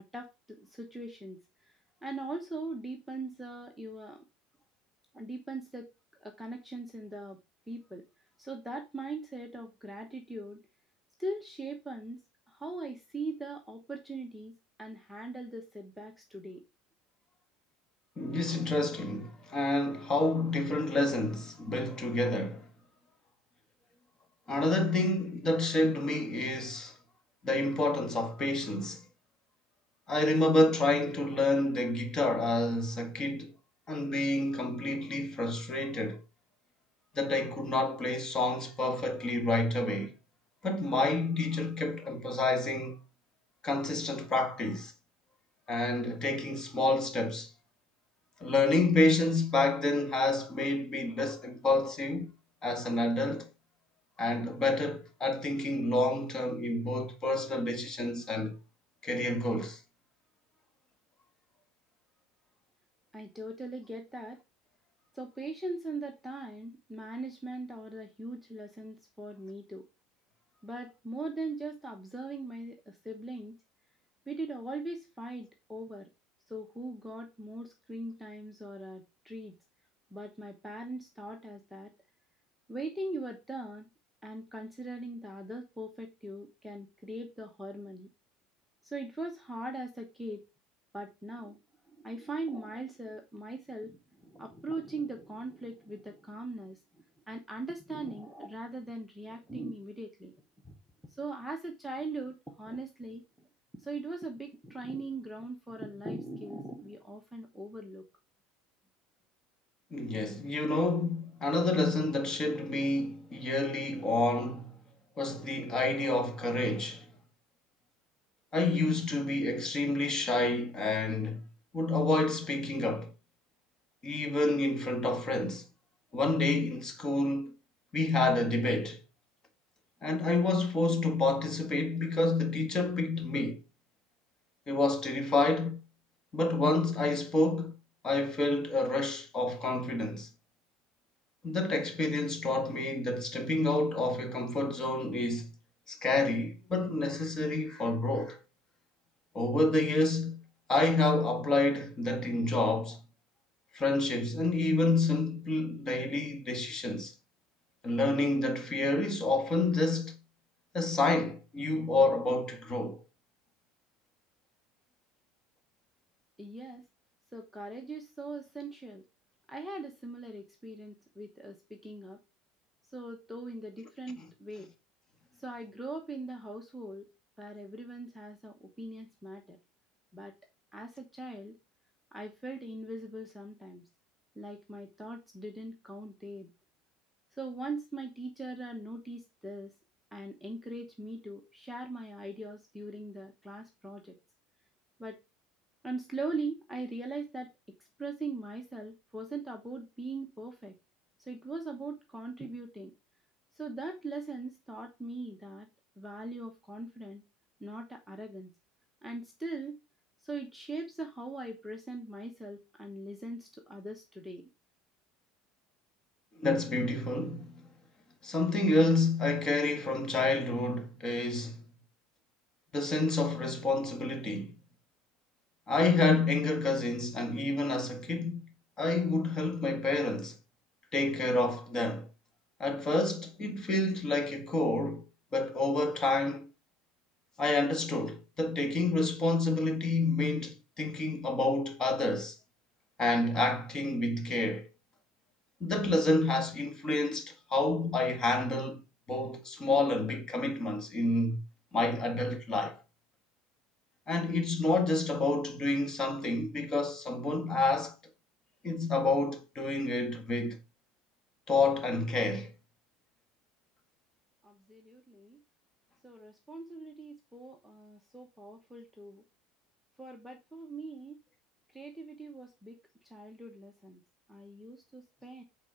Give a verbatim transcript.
tough t- situations, and also deepens uh, your deepens the uh, connections in the people. So that mindset of gratitude still shapes how I see the opportunities and handle the setbacks today. It's interesting, and how different lessons built together. Another thing that shaped me is the importance of patience. I remember trying to learn the guitar as a kid and being completely frustrated that I could not play songs perfectly right away. But my teacher kept emphasizing consistent practice and taking small steps. Learning patience back then has made me less impulsive as an adult and better at thinking long term in both personal decisions and career goals. I totally get that. So patience and the time management are the huge lessons for me too. But more than just observing my siblings, we did always fight over so who got more screen times or uh, treats. But my parents taught us that waiting your turn and considering the other perspective can create the harmony. So it was hard as a kid, but now I find myself, myself approaching the conflict with a calmness and understanding rather than reacting immediately. So, as a childhood, honestly, so it was a big training ground for a life skills we often overlook. Yes, you know, another lesson that shaped me early on was the idea of courage. I used to be extremely shy and would avoid speaking up, even in front of friends. One day in school, we had a debate, and I was forced to participate because the teacher picked me. I was terrified, but once I spoke, I felt a rush of confidence. That experience taught me that stepping out of a comfort zone is scary but necessary for growth. Over the years, I have applied that in jobs, friendships, and even simple daily decisions, learning that fear is often just a sign you are about to grow. Yes, so courage is so essential. I had a similar experience with uh, speaking up, so though in the different way. So I grew up in the household where everyone has a opinions matter, but as a child, I felt invisible sometimes, like my thoughts didn't count there. So once my teacher uh, noticed this and encouraged me to share my ideas during the class projects. But and slowly I realized that expressing myself wasn't about being perfect. So it was about contributing. So that lessons taught me that value of confidence, not arrogance. And still, so it shapes how I present myself and listens to others today. That's beautiful. Something else I carry from childhood is the sense of responsibility. I had younger cousins, and even as a kid, I would help my parents take care of them. At first, it felt like a chore, but over time, I understood that taking responsibility meant thinking about others and acting with care. That lesson has influenced how I handle both small and big commitments in my adult life. And it's not just about doing something because someone asked, it's about doing it with thought and care. Absolutely. So responsibility is po- uh, so powerful too. For but for me, creativity was big childhood lessons. I used to spend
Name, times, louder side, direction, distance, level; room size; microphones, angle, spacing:
voice 1, 0.0-1.7 2.0-4.2 5.1-5.9 6.2-7.4 7.7-8.0 8.4-10.6 11.2-12.2 12.5-16.6 63.1-64.4 65.1-69.9 70.6-73.6 74.3-76.1 76.5-79.5 80.1-81.9 82.7-83.9 84.2-88.1 88.8-90.4 90.9-91.6 91.9-96.8 97.3-100.3 100.6-100.8 101.1-103.2 103.8-108.1 166.4-166.8 167.3-169.0 169.5-172.2 172.9-174.7 175.4-177.1 177.4-179.6 180.1-180.3 180.7-181.6 182.1-183.9 184.4-186.5 187.3-189.7 190.1-194.2 195.0-195.2 195.8-197.5 197.8-200.7 201.2-202.9 203.5-205.7 206.0-207.2 207.6-208.5 209.0-209.8 210.2-214.5 264.4-265.4 266.0-269.2 270.0-271.2 271.7-274.0 274.3-275.4, right 2 dB, ahead, 1.0 m, -41 dB
voice 2, 18.2-22.7 24.5-27.0 27.4-29.0 30.1-33.5 33.9-36.2 37.1-40.1 40.6-43.0 43.6-44.9 45.7-47.5 48.4-52.3 52.6-53.5 54.2-58.6 59.0-59.8 109.9-114.8 115.2-117.1 118.5-121.4 121.7-123.1 124.0-125.6 126.1-127.5 127.9-129.0 130.0-133.6 134.7-135.8 136.3-137.8 138.0-140.3 141.4-145.5 145.9-148.4 149.3-150.4 150.7-153.0 153.7-157.1 157.8-160.2 160.7-163.0 216.4-217.6 218.2-221.6 222.7-224.5 225.7-228.4 228.8-230.4 230.9-232.1 232.6-235.1 235.3-236.5 237.4-242.3 243.0-244.7 245.6-248.8 249.1-251.4 251.7-252.8 254.1-257.9 258.6-260.6 261.5-262.5, left 2 dB, 25° left, 1.7 m, -29 dB
8.3 x 4.2 x 4.9 m
cardioid pair, 145°, 3 cm